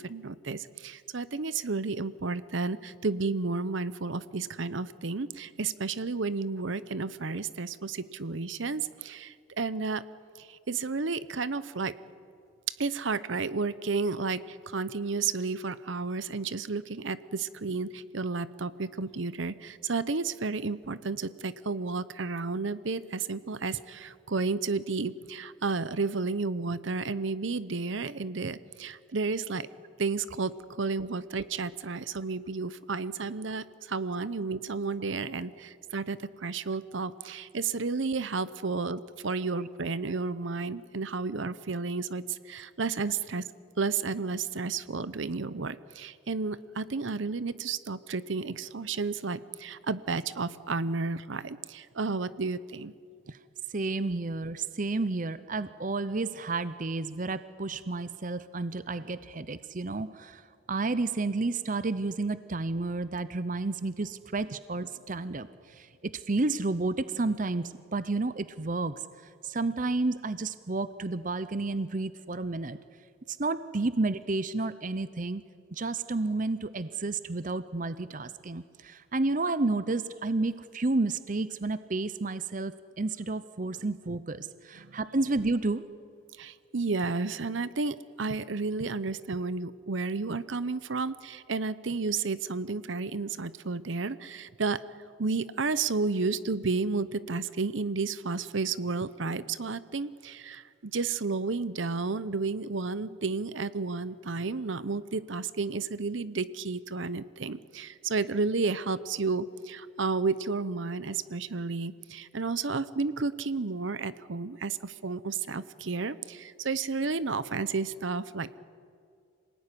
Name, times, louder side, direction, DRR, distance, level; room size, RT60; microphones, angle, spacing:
voice 1, 0.0-10.0 10.4-11.9 12.8-29.7 30.0-43.4 43.8-52.9 84.8-84.9 86.4-94.8 95.2-118.6, right 4 dB, 70° right, 15 dB, 0.8 m, -32 dB
voice 2, 53.7-60.4 60.7-65.5 65.7-68.9 69.4-72.8 73.3-75.4 75.7-85.8, right 3 dB, 40° right, 14 dB, 0.7 m, -31 dB
27.5 x 19.0 x 9.9 m, 2.3 s
head